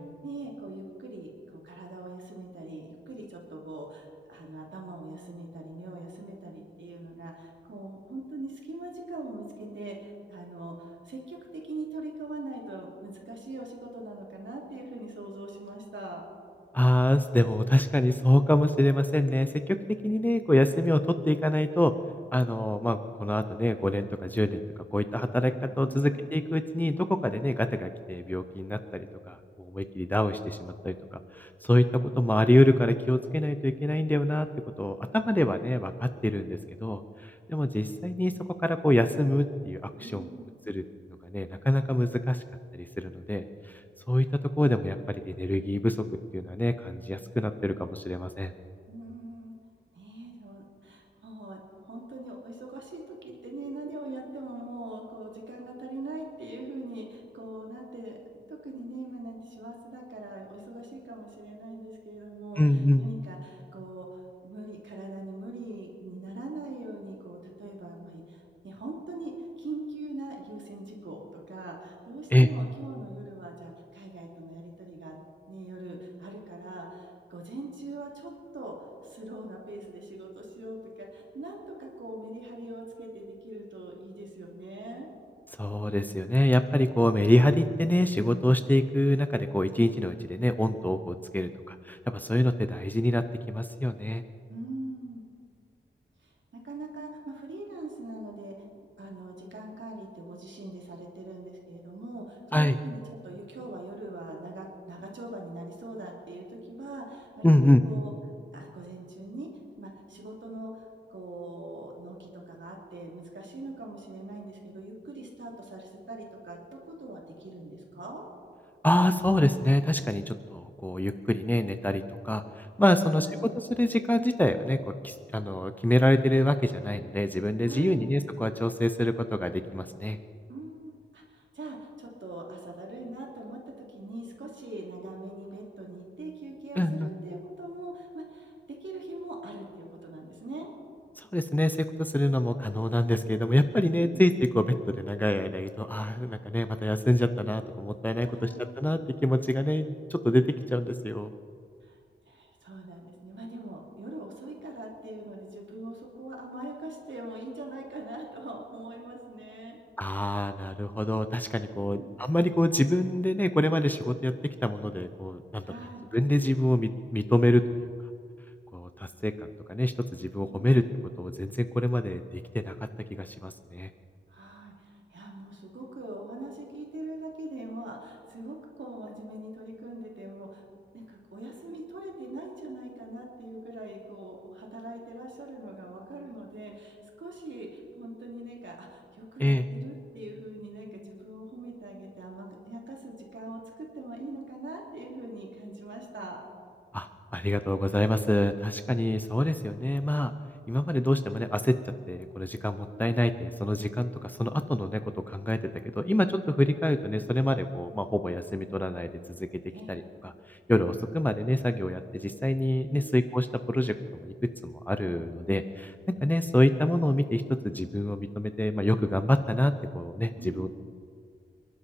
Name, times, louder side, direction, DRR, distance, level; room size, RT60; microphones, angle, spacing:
voice 1, 0.2-16.2 25.7-26.2 40.0-40.5 48.9-49.5 49.9-58.2 58.5-75.1 75.5-85.1 94.5-95.3 96.2-98.7 99.0-108.1 108.5-109.5 109.8-118.2 123.0-123.5 127.6-128.1 130.5-140.7 144.0-144.2 148.2-149.0 151.8-152.0 152.2-159.8 161.7-162.1 165.6-166.1 170.5-170.7 174.3-180.6 180.9-196.4 202.9-203.2 209.7-210.0 212.9-213.2 220.4-220.7, right 2 dB, 75° right, 0 dB, 3.1 m, -42 dB
voice 2, 16.7-19.8 20.0-21.9 22.3-24.6 24.9-30.9 31.3-34.5 34.8-38.3 38.6-40.3 40.7-40.8 41.2-42.4 42.7-43.4 44.1-44.3 44.6-46.0 46.3-48.5 62.6-63.1 72.3-72.5 85.6-94.2 102.5-102.8 107.4-107.8 118.8-124.8 125.0-130.2 136.8-137.1 141.2-148.5 148.8-150.4 150.7-151.3 160.0-164.3 164.6-165.7 166.1-167.6 168.7-169.3 169.7-170.8 171.2-172.7 173.2-173.9 189.4-189.6 196.9-200.3 200.7-201.8 202.1-205.0 205.3-205.6 206.0-209.1 209.4-209.5 209.9-213.9 214.2-214.3 214.6-220.7, left 1 dB, 10° left, 9 dB, 0.7 m, -26 dB
27.5 x 11.5 x 4.4 m, 2.2 s
wide cardioid pair, 115°, 19 cm